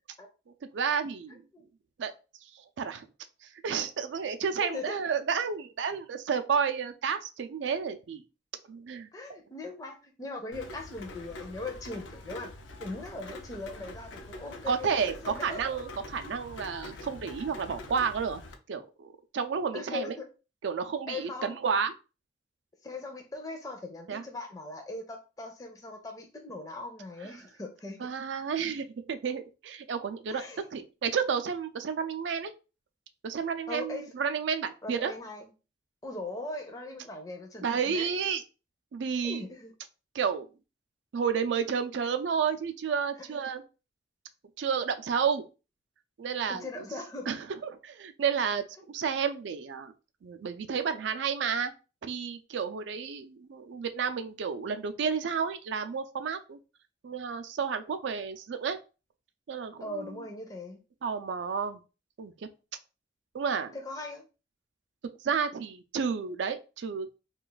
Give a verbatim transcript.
Thực ra thì đấy, thật à? Chưa xem đã đã, đã spoil cast chính thế rồi thì nhưng mà nhưng mà có nhiều cast buồn cười nếu mà trừ nếu mà tính ở chỗ trừ ông đấy ra thì cũng okay. Có thể có khả năng có khả năng là không để ý hoặc là bỏ qua có được, kiểu trong lúc mà mình xem ấy kiểu nó không bị cấn quá. Xem xong bị tức ấy, xong phải nhắn tin cho bạn bảo là ê tao tao xem xong tao bị tức nổ não ông này. Thế em có những cái đoạn tức thì ngày trước tớ xem tớ xem Running Man ấy, tớ xem Running Man ừ, Running Man bản Việt á. Ôi dồi ôi, Running Man bản Việt nó chuẩn đấy vì kiểu hồi đấy mới chớm chớm thôi chứ chưa chưa chưa đậm sâu nên là đậm sâu. Nên là cũng xem để bởi vì thấy bản Hàn hay mà, thì kiểu hồi đấy Việt Nam mình kiểu lần đầu tiên hay sao ấy là mua format uh, show Hàn Quốc về dựng ấy, nên là cũng ờ đúng rồi như thế tò mò. Ừ, kiếp đúng là thế có hay không? Thực ra thì trừ đấy trừ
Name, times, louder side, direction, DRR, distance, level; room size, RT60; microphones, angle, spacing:
voice 1, 0.7-1.4 2.0-2.1 2.5-3.0 3.4-8.2 8.7-9.4 14.7-18.4 18.7-20.1 20.6-21.9 24.1-24.2 27.2-27.4 28.0-30.4 30.7-32.5 33.2-35.1 37.6-38.4 38.9-39.5 40.1-40.5 41.1-43.6 44.6-45.4 46.2-46.8 47.3-49.9 50.2-51.7 52.0-56.6 57.0-58.8 59.5-60.3 61.0-61.8 62.2-62.5 63.3-63.8 65.2-67.1, right 6 dB, 75° right, 9 dB, 0.4 m, -31 dB
voice 2, 4.6-5.0 9.1-12.5 12.8-15.7 19.7-20.3 21.1-21.6 22.8-28.1 30.3-30.6 33.7-34.1 34.8-35.4 36.0-38.1 39.2-39.7 46.5-47.3 59.8-60.8 63.7-64.2, left 2 dB, 20° left, 2 dB, 0.4 m, -40 dB
Rain, 10.5-18.5, left 2 dB, 90° left, 0.5 m, -45 dB
2.4 x 2.3 x 3.8 m, 0.31 s
head